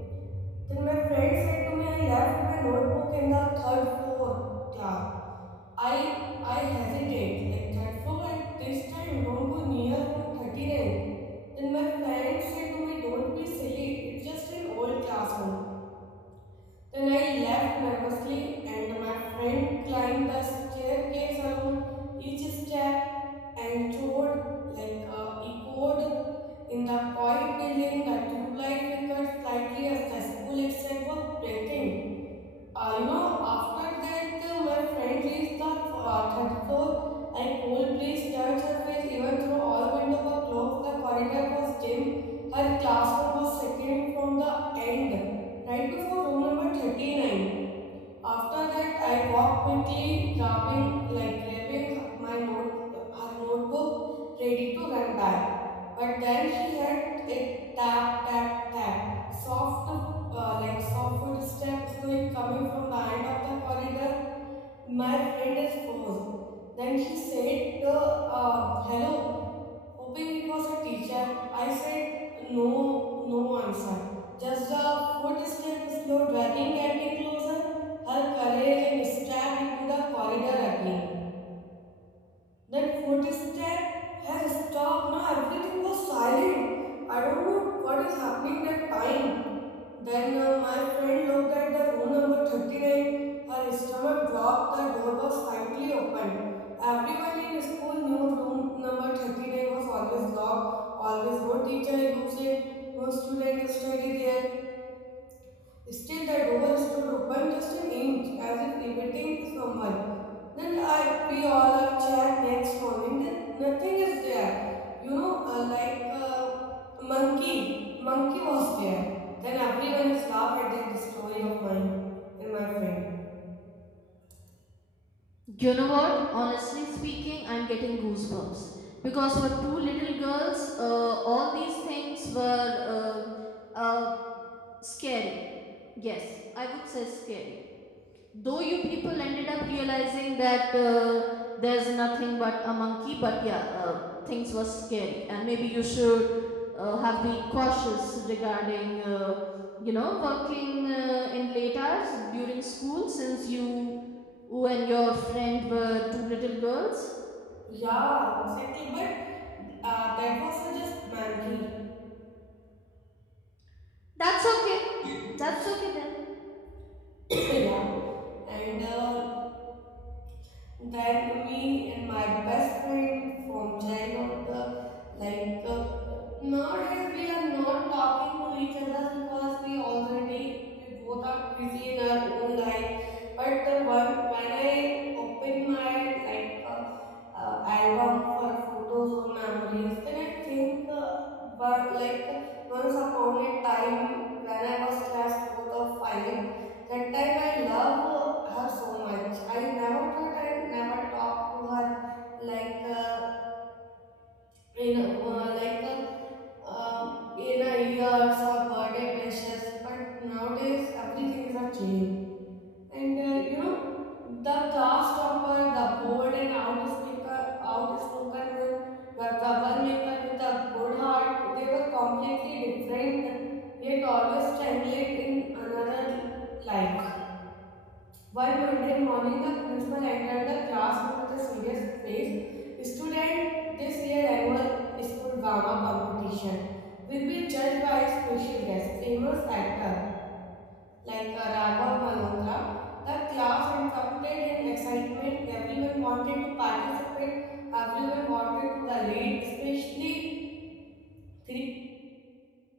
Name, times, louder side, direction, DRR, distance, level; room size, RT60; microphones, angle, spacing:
voice 1, 0.7-4.4 4.7-5.1 5.8-11.0 11.5-15.6 16.9-21.8 22.2-23.1 23.6-26.1 26.7-32.0 32.7-37.0 37.3-42.1 42.5-45.3 45.6-47.5 48.2-54.0 54.4-55.5 56.0-64.2 64.8-66.2 66.7-69.3 70.0-74.1 74.4-77.7 78.0-81.1 82.7-83.9 84.2-86.7 87.1-89.4 90.0-93.2 93.5-96.4 96.8-102.6 102.9-104.5 105.9-110.0 110.5-114.6 115.0-116.6 117.0-117.7 118.0-119.1 119.4-122.0 122.4-123.1 157.7-159.2 159.6-161.7 165.0-165.1 165.6-165.7 167.3-167.9 168.5-169.3 170.8-174.8 175.1-186.9 187.3-192.4 192.7-196.4 196.9-201.9 202.4-203.3 204.7-206.1 206.6-212.2 212.9-213.8 214.2-218.8 219.2-223.4 223.8-226.2 226.6-227.2 228.3-232.4 232.8-236.6 237.1-240.0 241.0-242.7 243.0-247.3 247.7-250.3 251.5-251.6, right 1 dB, 25° right, -4 dB, 2.2 m, -29 dB
voice 2, 125.5-128.7 129.0-133.3 133.7-134.1 134.8-135.4 136.0-137.5 138.3-141.2 141.6-144.0 144.3-146.4 146.7-149.4 149.8-153.9 154.5-157.1 164.2-164.8 165.3-166.2, equal, 10° left, -3 dB, 0.6 m, -29 dB
11.5 x 10.0 x 2.7 m, 2.5 s
head